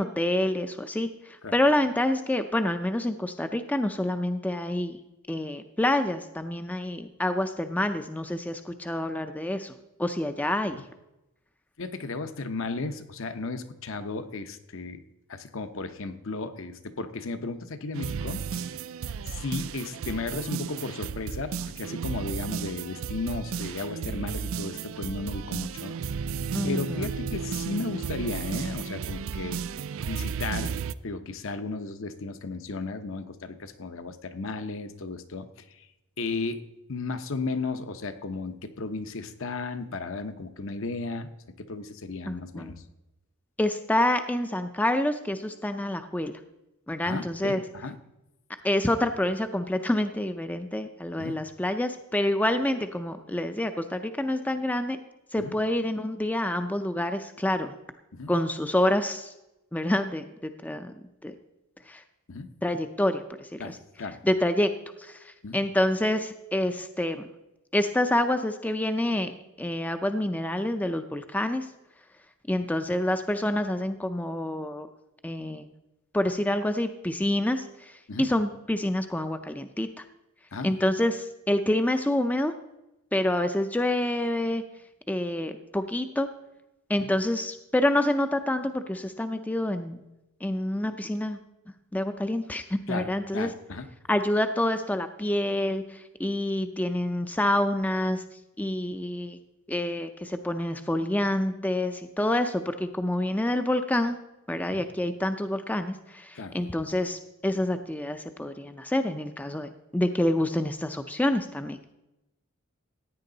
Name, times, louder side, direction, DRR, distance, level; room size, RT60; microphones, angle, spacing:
voice 1, 0.0-5.0 5.3-9.7 10.0-10.8 26.5-27.1 42.3-42.7 43.6-46.3 46.9-47.6 48.6-55.0 55.3-57.7 58.3-59.3 59.7-61.3 61.9-62.0 62.6-63.8 64.2-64.7 65.0-67.3 67.7-69.3 69.6-71.7 72.5-74.9 75.2-75.7 76.1-80.0 80.6-82.5 83.1-84.6 85.1-86.3 86.9-90.0 90.4-91.4 91.9-93.5 94.1-98.2 98.6-99.4 99.7-104.2 104.5-111.8, left 1 dB, 5° left, 8 dB, 0.4 m, -27 dB
voice 2, 11.8-15.0 15.3-18.7 19.3-26.0 26.6-29.6 30.0-30.7 31.0-35.5 36.2-36.6 36.9-41.3 41.6-42.8 47.1-48.0 51.2-51.4 55.4-55.6 58.1-58.3 62.3-62.5 63.6-64.2 65.4-65.6 78.1-78.3 80.5-80.8 92.9-93.9 104.7-104.8 106.3-106.6, left 3 dB, 60° left, 9 dB, 0.8 m, -34 dB
sound 1, 17.9-30.9, right 6 dB, 60° right, 0.4 m, -34 dB
15.5 x 9.3 x 3.9 m, 0.94 s
head